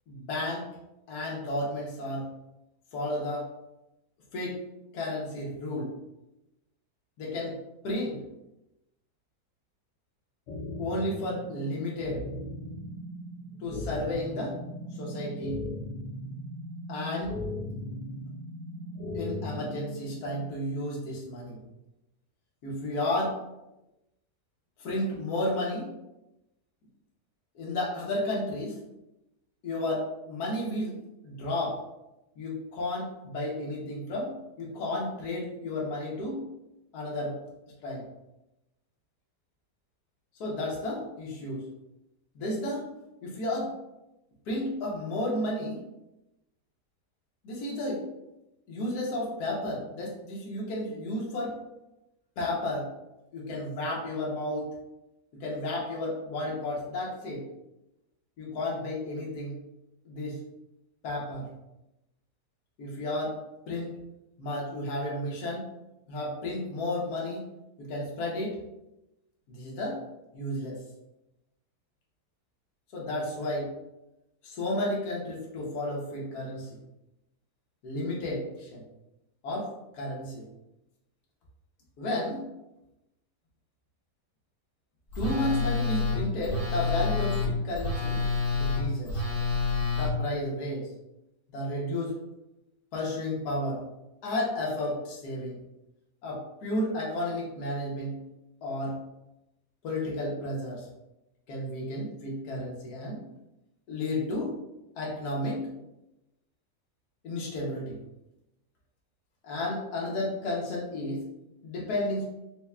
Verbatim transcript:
Bank and governments are follow the fake currency rule. They can print only for limited to surveying the society and in emergencies time to use this money. If we are print more money in the other countries, your money will drop. You can't buy anything from. You can't trade your money to another time. So that's the issues. This the if you are print of more money, this is the useless of paper. This, this you can use for paper. You can wrap your mouth. You can wrap your body parts. That's it. You can't buy anything. This paper. If you are print much, you have a mission. You have print more money. You can spread it. This is the useless. So that's why so many countries to follow fiat currency, limitation of currency. When too much money is printed, the value of fiat currency decreases, the price raise, the reduced purchasing power, and effort saving. A pure economic management or political pressures can weaken fiat currency and lead to economic instability. And another concern is depending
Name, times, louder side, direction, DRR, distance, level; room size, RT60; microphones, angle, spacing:
voice 1, 0.1-0.7 1.1-2.3 2.9-3.5 4.3-4.6 4.9-5.9 7.2-7.6 7.8-8.2 10.8-12.2 13.6-14.6 14.9-15.6 16.9-17.3 19.1-21.6 22.6-23.4 24.8-25.9 27.5-28.8 29.6-31.0 31.2-31.8 32.4-36.4 36.9-37.4 37.8-38.0 40.4-41.6 42.3-42.9 43.2-43.7 44.5-45.8 47.4-48.1 48.7-51.6 52.4-52.9 53.3-54.7 55.3-57.4 58.4-59.6 60.0-60.4 61.0-61.5 62.8-63.4 63.7-63.9 64.4-65.7 66.1-67.4 67.8-68.6 69.5-70.0 70.3-70.8 72.9-73.7 74.4-76.8 77.8-78.8 79.4-80.4 82.0-82.4 85.1-88.2 88.5-89.2 89.9-90.9 91.5-92.2 92.9-93.8 94.2-95.6 96.2-98.2 98.6-99.0 99.8-100.9 101.5-103.2 103.9-104.5 105.0-105.7 107.2-108.0 109.4-111.2 111.6-112.2, left 1 dB, 65° left, -4 dB, 1.3 m, -32 dB
sound 1, 10.5-20.4, left 1 dB, 85° left, 1.3 m, -38 dB
Telephone, 85.1-90.1, left 4 dB, 20° left, 1.5 m, -28 dB
4.4 x 2.8 x 2.2 m, 0.93 s
omnidirectional pair, 1.8 m